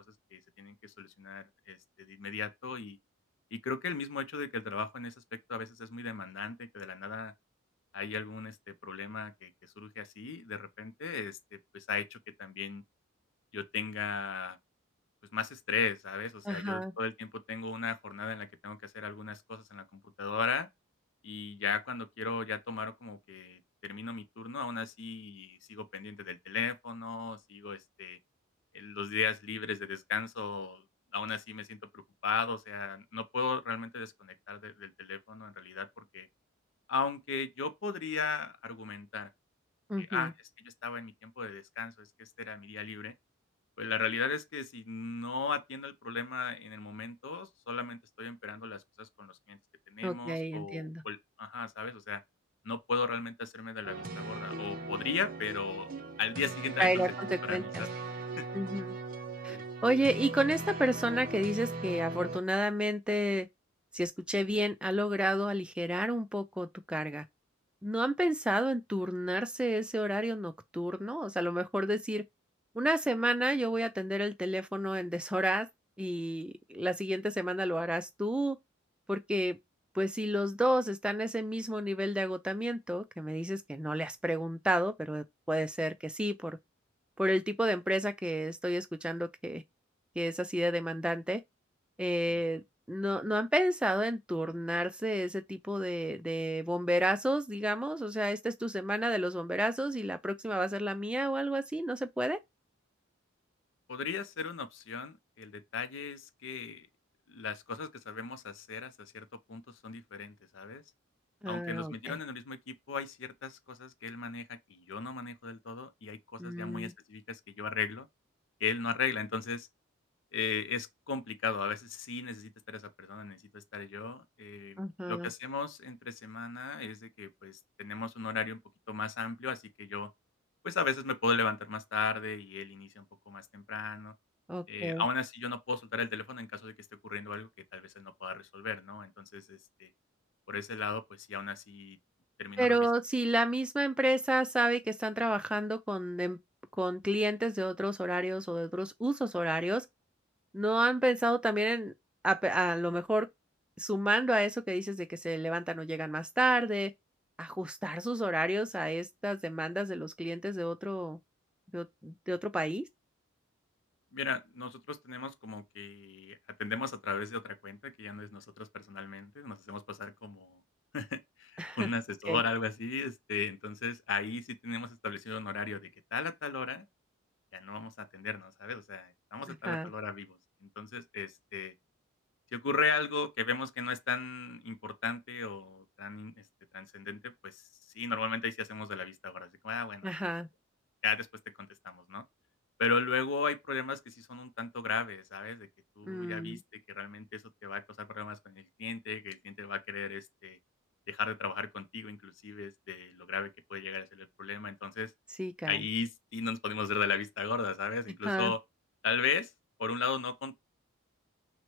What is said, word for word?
cosas que se tienen que solucionar, este, de inmediato, y y creo que el mismo hecho de que el trabajo en ese aspecto a veces es muy demandante, que de la nada hay algún, este, problema que que surge así de repente, este, pues, ha hecho que también yo tenga, pues, más estrés, ¿sabes? O sea, yo Ajá. todo el tiempo tengo una jornada en la que tengo que hacer algunas cosas en la computadora, y ya cuando quiero ya tomar como que termino mi turno, aún así sigo pendiente del teléfono, sigo, este, en los días libres de descanso, aún así me siento preocupado, o sea, no puedo realmente desconectar de del teléfono en realidad, porque aunque yo podría argumentar que, ah, Ujú. es que yo estaba en mi tiempo de descanso, es que este era mi día libre, pues, la realidad es que si no atiendo el problema en el momento, solamente estoy empeorando las cosas con los clientes que tenemos, Okey, o entiendo. o el ajá, ¿sabes? O sea, no puedo realmente hacerme de la vista gorda, o podría, pero al día siguiente hay Traerá consecuencias para mí, consecuencias. ¿sabes? Ujú. Oye, y con esta persona que dices que afortunadamente, si escuché bien, ha logrado aligerar un poco tu carga, ¿no han pensado en turnarse ese horario nocturno? O sea, a lo mejor decir: "Una semana yo voy a atender el teléfono en deshoras, y la siguiente semana lo harás tú", porque, pues, si los dos están a ese mismo nivel de agotamiento, que me dices que no le has preguntado, pero puede ser que sí, por por el tipo de empresa que estoy escuchando que que es así de demandante, eh, ¿no no han pensado en turnarse ese tipo de de bomberazos, digamos? O sea, esta es tu semana de los bomberazos y la próxima va a ser la mía, ¿o algo así? ¿No se puede? Podría ser una opción, el detalle es que las cosas que sabemos hacer hasta cierto punto son diferentes, ¿sabes? Aunque Ah, nos okey. metieron en el mismo equipo, hay ciertas cosas que él maneja que yo no manejo del todo, y hay cosas ya muy Mm. específicas que yo arreglo, que él no arregla. Entonces, eh, es complicado. A veces sí necesita estar esa persona, necesito estar yo. Eh, lo que Ajá. hacemos entre semana es de que, pues, tenemos un horario un poquito más amplio, así que yo, pues, a veces me puedo levantar más tarde y él inicia un poco más temprano. Eh, Okey. aún así, yo no puedo soltar el teléfono en caso de que esté ocurriendo algo que tal vez él no pueda resolver, ¿no? Entonces, este, por ese lado, pues sí, aún así termino revis Pero si la misma empresa sabe que están trabajando con em con clientes de otros horarios o de otros usos horarios, ¿no han pensado también en a pe a lo mejor sumando a eso que dices de que se levantan o llegan más tarde, ajustar sus horarios a estas demandas de los clientes de otro de ot de otro país? Mira, nosotros tenemos como que atendemos a través de otra cuenta, que ya no es nosotros personalmente, nos hacemos pasar como un asesor, Okey. algo así, este, entonces, ahí sí tenemos establecido un horario de que tal a tal hora ya no vamos a atendernos, ¿sabes? O sea, estamos de tal a Ajá. tal hora vivos. Entonces, este, si ocurre algo que vemos que no es tan importante o tan, este, trascendente, pues sí, normalmente ahí sí hacemos de la vista gorda, así como, ah, bueno, Ajá. este, ya después te contestamos, ¿no? Pero luego hay problemas que sí son un tanto graves, ¿sabes? De que tú ya Mm. viste que realmente eso te va a causar problemas con el cliente, que el cliente va a querer, este, dejar de trabajar contigo, inclusive, este, lo grave que puede llegar a ser el problema. Entonces, Sí, caray. ahí sí no nos podemos hacer de la vista gorda, ¿sabes? Ajá. Incluso, tal vez, por un lado, no con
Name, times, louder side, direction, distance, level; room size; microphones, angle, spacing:
voice 1, 0.3-3.0 3.5-7.3 7.9-9.5 9.8-12.8 13.5-14.6 15.3-20.7 21.2-28.2 28.7-30.8 31.1-36.3 36.9-39.3 40.0-40.3 40.6-43.1 43.8-49.6 49.9-52.2 52.6-55.9 56.2-57.0 57.4-57.9 58.4-58.5 59.5-59.6 92.3-92.4 103.9-106.9 107.3-110.8 111.5-118.1 118.6-119.7 120.3-124.8 125.1-128.6 128.9-130.1 130.6-134.1 134.7-136.7 137.0-139.9 140.5-142.0 142.4-142.8 164.1-170.6 170.9-176.8 177.5-181.7 182.5-186.4 186.7-187.6 188.0-190.3 191.0-191.3 191.6-192.2 192.8-195.7 196.0-200.6 201.1-205.1 205.7-208.6 209.0-209.5 209.8-210.5, left 5 dB, 65° left, 0.5 m, -36 dB
voice 2, 16.5-16.9 39.9-40.3 50.0-51.0 56.8-57.8 58.5-59.0 59.4-59.6 59.8-63.5 63.9-67.2 67.8-72.2 72.7-75.7 76.0-78.6 79.1-79.6 79.9-86.6 87.2-89.6 90.2-91.4 92.0-102.4 111.4-112.2 116.4-116.9 124.8-125.3 134.5-135.0 142.6-146.4 146.8-149.9 150.5-151.9 152.2-153.3 153.8-156.9 157.4-161.2 161.7-162.9 171.6-171.9 172.3-172.4 179.5-179.9 190.0-190.5 196.1-196.6 205.4-205.8 208.2-208.5, right 1 dB, 5° right, 0.3 m, -31 dB
sound 1, 53.8-62.4, right 3 dB, 40° right, 0.6 m, -39 dB
6.1 x 2.1 x 3.0 m
head